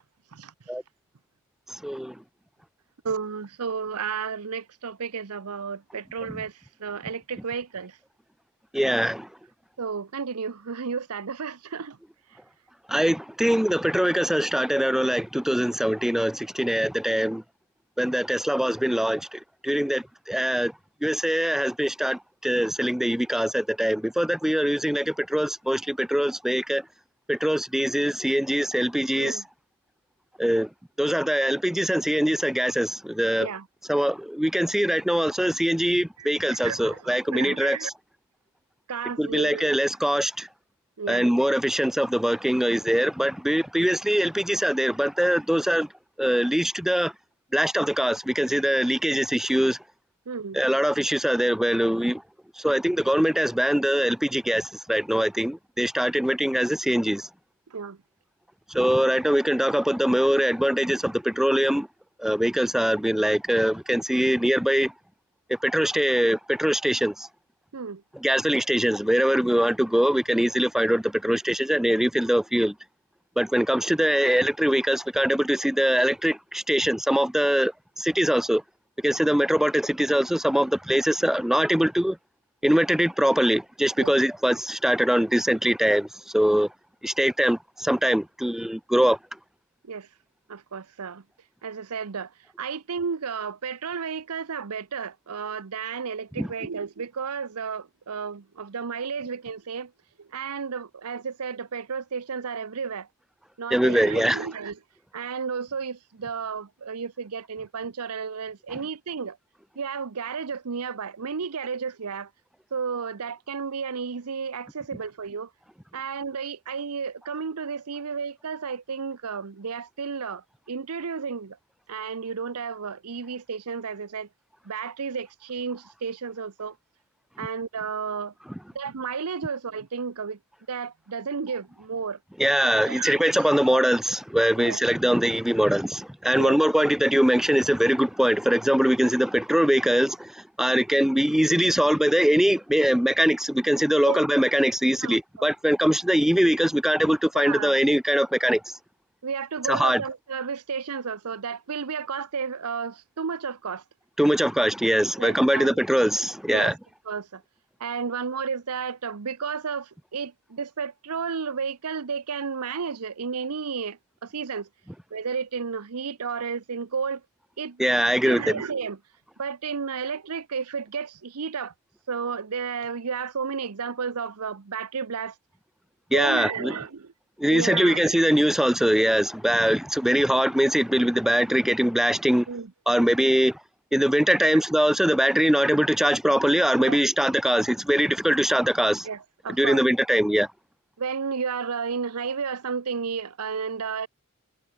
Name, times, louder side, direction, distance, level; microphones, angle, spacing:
voice 1, 1.8-2.1 8.7-9.3 12.9-17.4 18.0-20.7 21.0-26.8 27.3-29.4 30.4-30.7 31.0-33.5 33.9-37.9 39.2-40.5 41.1-45.9 46.2-47.1 47.5-49.8 50.5-52.2 52.6-57.3 58.7-61.9 62.2-64.9 65.5-67.3 68.1-72.7 73.4-78.6 79.0-82.2 82.6-86.1 86.3-86.7 87.0-89.2 96.4-96.5 103.7-104.5 132.4-148.6 149.7-150.0 154.2-156.7 167.8-168.6 176.1-176.7 177.4-182.5 182.9-183.6 183.9-189.1 189.5-190.5, equal, ahead, 0.3 m, -22 dB
voice 2, 3.0-6.5 6.8-7.9 9.8-12.0 29.2-29.4 33.4-33.7 36.2-37.9 38.9-39.8 41.0-41.3 50.3-50.6 57.7-58.0 67.7-68.0 84.0-84.1 89.9-90.1 90.5-91.2 91.6-92.3 92.6-99.9 100.2-103.1 103.6-104.8 105.1-109.4 109.8-112.3 112.7-115.5 115.9-120.4 120.7-121.6 121.9-124.3 124.6-126.7 127.4-128.3 128.7-130.4 130.7-132.2 132.9-133.9 134.6-134.8 136.4-136.6 144.0-144.2 145.0-145.2 147.3-147.7 149.2-153.8 155.2-155.8 156.5-156.7 157.1-157.4 157.8-164.7 165.1-167.2 167.6-167.8 168.2-169.0 169.4-171.7 172.1-175.3 176.1-177.1 177.5-178.2 182.5-182.7 186.8-187.0 189.0-189.8 191.0-194.1, right 6 dB, 90° right, 0.8 m, -32 dB
head